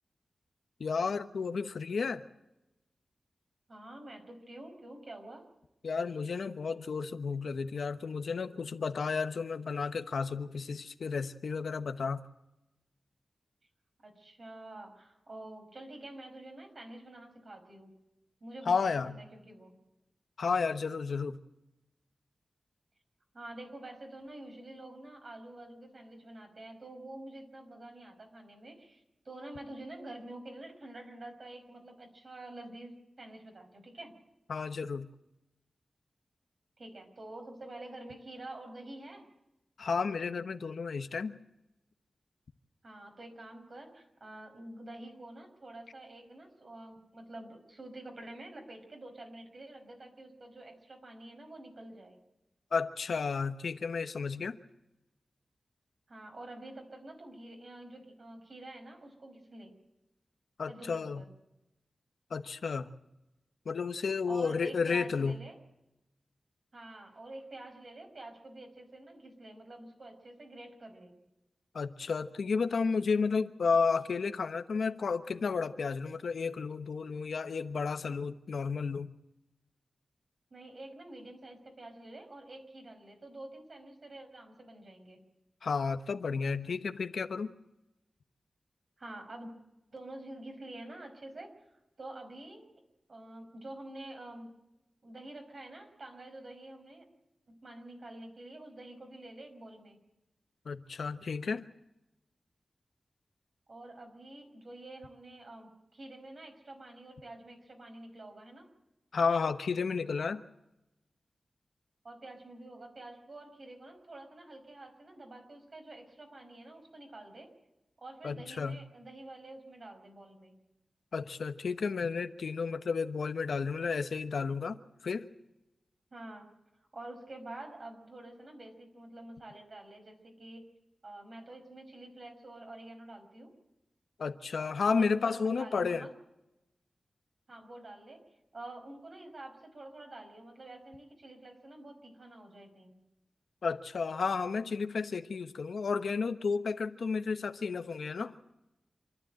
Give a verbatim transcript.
यार तू अभी फ्री है? हाँ, मैं तो फ्री हूँ। क्यों, क्या हुआ? यार मुझे ना बहुत जोर से भूख लगी थी यार, तो मुझे ना कुछ बता यार जो मैं बना के खा सकूं, किसी चीज की रेसिपी वगैरह बता। अच्छा। ओ, चल ठीक है, मैं तुझे ना सैंडविच बनाना सिखाती हूँ। मुझे हाँ बहुत यार। पसंद है क्योंकि वो। हाँ यार, जरूर जरूर। हाँ देखो, वैसे तो ना यूजुअली लोग ना आलू वालू के सैंडविच बनाते हैं, तो वो मुझे इतना मजा नहीं आता खाने में। तो ना मैं तुझे ना गर्मियों के लिए ना ठंडा ठंडा सा एक मतलब अच्छा लजीज सैंडविच बताती हूँ, ठीक है? हाँ जरूर। ठीक है, तो सबसे पहले घर में खीरा और दही है। हाँ, मेरे घर में दोनों है इस टाइम। हाँ, तो एक काम कर। आ, दही को ना थोड़ा सा एक ना सो- आ, मतलब सूती कपड़े में लपेट के दो चार मिनट के लिए रख दे, ताकि उसका जो एक्स्ट्रा पानी है ना वो निकल जाए। अच्छा, ठीक है, मैं समझ गया। हाँ, और अभी तब तक ना तू घी आ, जो घी- आ, खीरा है ना उसको घिस ले अच्छा। इधर उधर। अच्छा, मतलब उसे वो और रे, एक रेत प्याज लो। ले ले। हाँ, और एक प्याज ले ले, प्याज को भी अच्छे से ना घिस ले, मतलब उसको अच्छे से ग्रेट कर ले। अच्छा, तो ये बताओ मुझे, मतलब आ, अकेले खाना है तो मैं कौ- कितना बड़ा प्याज लूँ? मतलब एक लूँ, दो लूँ, या एक बड़ा सा लूँ, नॉर्मल लूँ? नहीं, एक ना मीडियम साइज का प्याज ले ले और एक खीरा ले ले, तो दो तीन सैंडविच तेरे आराम से बन जाएंगे। हाँ तब बढ़िया है, ठीक है, फिर क्या करूँ? हाँ, अब दोनों चीज घिस लिए ना अच्छे से। तो अभी अ, जो हमने अ, दही रखा है ना, टांगा है जो दही हमने पानी निकालने के लिए, उस दही को भी ले ले एक बोल में। अच्छा ठीक है। और अभी जो ये हमने अ, खीरे में ना एक्स्ट्रा पानी और प्याज में एक्स्ट्रा पानी निकला होगा, है ना? हाँ हाँ, खीरे में निकला है। और प्याज में भी होगा। प्याज को और खीरे को ना थोड़ा सा ना हल्के हाथ से ना दबा के उसका जो एक्स्ट्रा पानी है ना उसको निकाल दे। और फिर दही अच्छा। में दही वाले उसमें डाल दे बॉल में। अच्छा ठीक है, मैंने तीनों मतलब एक बॉल में डाल दिया, मतलब ऐसे ही डालूंगा। फिर? हाँ, और उसके बाद अब थोड़े से ना बेसिक मतलब मसाले डाले, जैसे कि अ, मैं तो इसमें चिली फ्लेक्स और ऑरिगेनो डालती हूँ। अच्छा, हाँ और मेरे पास गरम वो ना मसाला पड़े हैं। नमक, हाँ वो डाल ले। अ, उनको ना हिसाब से थोड़ा थोड़ा डालियो, मतलब ऐसे नहीं कि चिली फ्लेक्स से ना बहुत तीखा ना हो जाए कहीं। अच्छा हाँ हाँ, मैं चिली फ्लेक्स एक ही यूज करूंगा, ऑर्गेनो दो पैकेट तो मेरे हिसाब से इनफ होंगे, है ना?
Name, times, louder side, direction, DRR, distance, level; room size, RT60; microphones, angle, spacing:
voice 1, 0.8-2.2 5.8-12.2 18.7-19.1 20.4-21.4 34.5-35.1 39.8-41.4 52.7-54.6 60.6-61.2 62.3-62.9 63.6-65.3 71.7-79.1 85.6-87.5 100.6-101.6 109.1-110.4 118.2-118.7 121.1-124.8 125.0-125.3 134.2-136.1 143.6-148.3, left 5 dB, 80° left, 9 dB, 1.1 m, -32 dB
voice 2, 3.7-5.4 14.0-17.9 18.4-19.7 23.3-34.1 36.8-39.3 42.8-52.2 56.1-59.7 60.7-61.3 64.3-65.6 66.7-71.1 80.5-85.2 89.0-89.5 89.9-91.5 92.0-92.7 93.1-94.5 95.0-97.1 97.6-100.0 103.7-108.7 112.0-117.5 118.0-120.5 126.1-126.4 126.9-130.6 131.0-133.5 134.9-136.1 137.5-138.2 138.5-142.9, right 1 dB, 55° right, 3 dB, 5.6 m, -48 dB
27.0 x 12.5 x 8.9 m, 0.92 s
wide cardioid pair, 100°, 0 cm